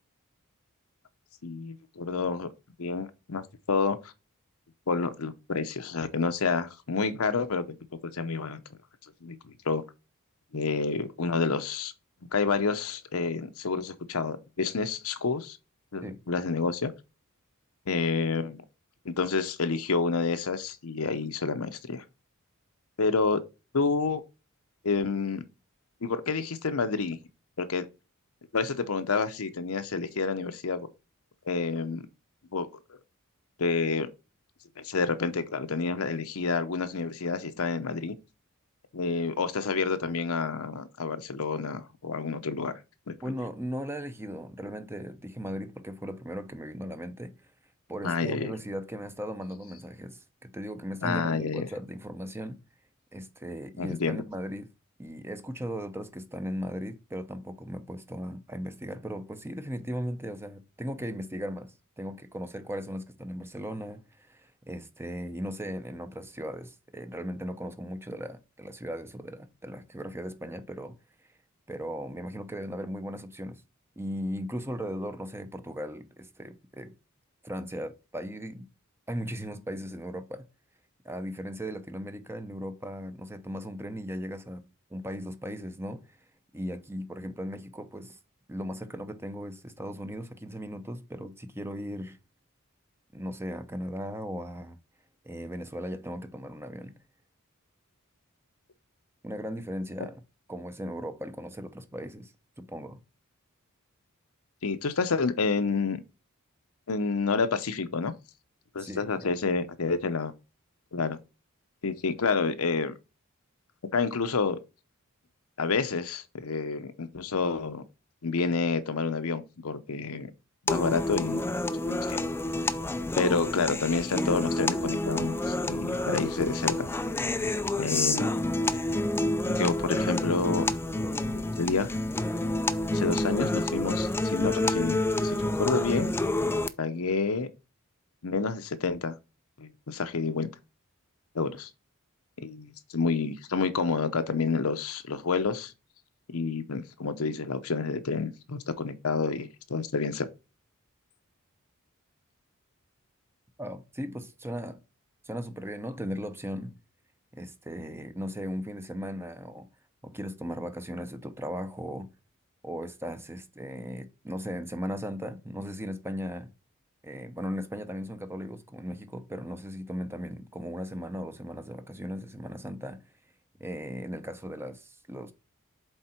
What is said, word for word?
Si recuerdo bien, más que todo por lo- los precios, o sea, que no sea muy caro, pero que tampoco sea muy barato, ¿no? Entonces me encontró eh, uno de los, acá hay varios, eh, seguro has escuchado, business schools, Sí. las de negocio. Eh, entonces eligió una de esas y ahí hizo la maestría. Pero tú, em, ¿y por qué dijiste Madrid? Porque por eso te preguntaba si tenías elegida la universidad, em, por- que si de repente, claro, tenías la- elegida algunas universidades y estaban en Madrid, eh, o estás abierto también a, a Barcelona o a algún otro lugar. Bueno, no la he elegido. Realmente dije Madrid porque fue lo primero que me vino a la mente por esta Ay, ay, ay. universidad que me ha estado mandando mensajes, que te digo que me están llenando Ay, el ay, ay. WhatsApp de información, este, y están en Entiendo. Madrid. Y he escuchado de otras que están en Madrid, pero tampoco me he puesto a, a investigar. Pero pues sí, definitivamente, o sea, tengo que investigar más. Tengo que conocer cuáles son las que están en Barcelona, este, y no sé, en, en otras ciudades. Eh, realmente no conozco mucho de la, de las ciudades o de la, de la geografía de España, pero pero me imagino que deben haber muy buenas opciones. Y incluso alrededor, no sé, Portugal, este, eh, Francia, hay, hay muchísimos países en Europa. A diferencia de Latinoamérica, en Europa, no sé, tomas un tren y ya llegas a un país, dos países, ¿no? Y aquí, por ejemplo, en México, pues lo más cercano que tengo es Estados Unidos a quince minutos, pero si quiero ir, no sé, a Canadá o a eh, Venezuela, ya tengo que tomar un avión. Una gran diferencia como es en Europa el conocer otros países, supongo. Sí, tú estás en, en, en hora Pacífico, ¿no? Entonces estás Sí. hacia ese, hacia ese lado. Claro. Sí, sí, claro. eh, acá incluso a veces, eh, incluso viene tomar un avión porque más barato y más barato su combustible. Pero claro, también están todos los trenes conectados y para irse de cerca. Eh, yo, por ejemplo, el día, hace dos años nos fuimos, si, no, si, si recuerdo bien, pagué menos de setenta eh, pasaje de ida y vuelta, euros. Y está muy, está muy cómodo acá también en los, los vuelos. Y bueno, como te dices, las opciones de tren, todo está conectado y todo está bien cerca. Wow. Sí, pues suena, suena súper bien, ¿no? Tener la opción, este, no sé, un fin de semana o, o quieres tomar vacaciones de tu trabajo o estás, este, no sé, en Semana Santa. No sé si en España, eh, bueno, en España también son católicos como en México, pero no sé si tomen también como una semana o dos semanas de vacaciones de Semana Santa, eh, en el caso de las, los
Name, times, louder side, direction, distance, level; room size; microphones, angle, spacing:
voice 1, 1.4-2.5 2.8-4.0 4.9-7.6 8.1-8.6 9.2-9.8 10.5-11.9 12.3-15.6 15.9-16.9 17.9-18.6 19.0-22.0 23.0-23.4 23.7-24.2 24.8-25.4 26.0-27.2 27.6-27.8 28.5-30.9 31.5-32.0 32.5-32.7 33.6-34.1 34.8-38.1 38.9-42.7 43.1-43.2 48.0-48.5 51.0-51.7 53.8-54.2 104.6-106.0 106.9-108.1 108.7-110.3 110.9-111.2 111.8-112.9 113.9-114.6 115.6-117.8 118.2-120.3 120.7-121.4 121.8-122.2 123.2-126.9 127.8-128.3 129.5-130.7 131.0-131.9 132.9-135.0 135.2-136.1 136.8-137.5 138.2-139.1 139.6-140.5 141.3-141.7 142.4-145.7 146.3-150.3, left 4 dB, 75° left, 0.8 m, -29 dB
voice 2, 43.2-47.4 47.9-52.6 53.1-54.7 55.0-71.0 71.7-73.6 74.0-76.9 77.4-78.7 79.1-80.5 81.0-84.6 84.9-86.2 86.5-88.2 88.5-92.2 93.1-94.8 95.2-97.0 99.2-100.2 100.5-103.0 108.8-109.3 153.6-154.8 155.2-156.8 157.3-159.7 160.0-162.1 162.6-166.5 167.0-173.0 173.6-175.3, equal, 10° right, 0.7 m, -37 dB
sound 1, 120.7-136.7, left 2 dB, 10° left, 0.3 m, -28 dB
8.0 x 3.8 x 4.4 m
head